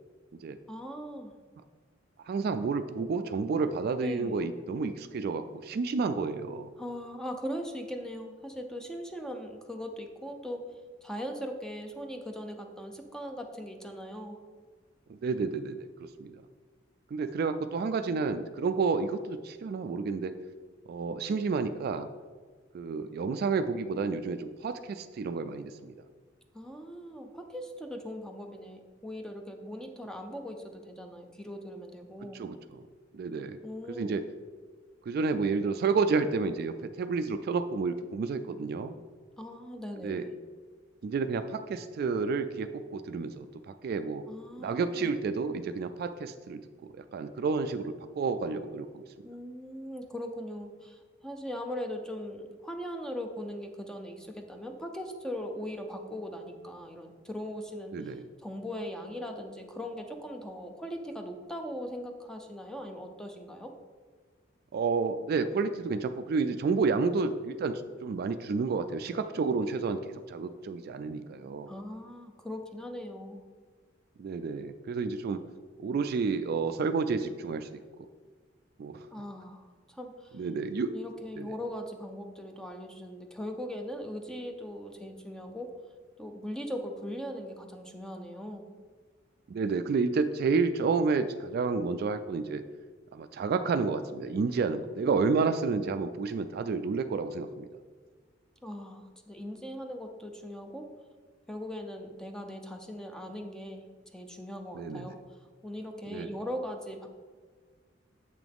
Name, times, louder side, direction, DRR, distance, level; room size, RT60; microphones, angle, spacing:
voice 1, 0.7-1.3 4.0-4.3 6.8-10.6 11.0-14.4 26.5-32.4 33.6-34.2 39.4-40.3 44.3-45.2 49.2-58.1 58.4-63.7 71.7-73.4 79.1-80.4 80.8-85.7 86.2-88.6 98.6-100.9 101.5-105.2 105.6-107.1, equal, 5° left, 4 dB, 0.6 m, -40 dB
voice 2, 2.3-6.7 15.1-15.9 16.2-16.4 17.1-20.3 20.9-22.1 22.7-25.9 32.3-32.8 33.1-33.6 33.9-34.2 35.1-38.9 40.0-40.3 41.0-44.2 44.6-46.6 46.9-49.1 57.9-58.2 64.7-71.7 74.2-75.4 75.8-77.7 78.8-79.1 80.4-80.9 81.4-81.5 89.5-92.6 93.1-97.7 104.8-105.1 106.1-106.3, right 4 dB, 55° right, 10 dB, 0.3 m, -30 dB
7.6 x 6.0 x 3.5 m, 1.5 s
head